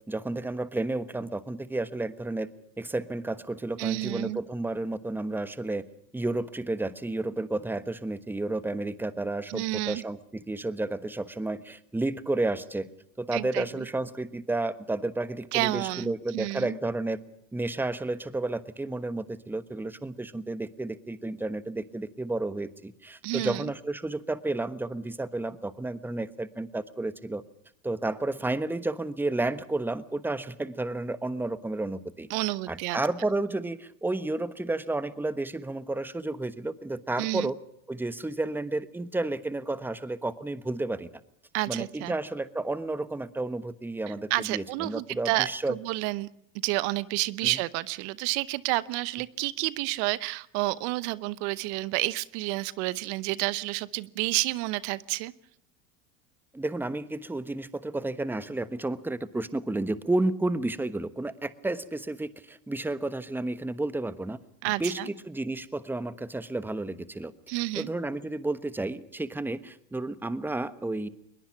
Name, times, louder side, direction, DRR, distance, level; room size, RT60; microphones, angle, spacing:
voice 1, 0.1-2.5 2.8-5.8 6.1-12.9 13.2-17.2 17.5-27.4 27.8-32.3 32.7-37.6 37.9-41.1 41.7-45.8 47.4-47.6 56.5-64.4 64.8-71.1, right 2 dB, 5° right, 14 dB, 1.2 m, -31 dB
voice 2, 3.8-4.4 9.5-10.0 13.3-13.8 15.5-16.8 23.2-23.7 32.3-33.0 37.2-37.5 41.5-42.1 44.3-46.3 46.6-55.3 64.6-65.1 67.5-67.9, right 20 dB, 60° right, 18 dB, 0.9 m, -30 dB
21.5 x 21.0 x 5.9 m, 0.74 s
hypercardioid pair, 100°, 39 cm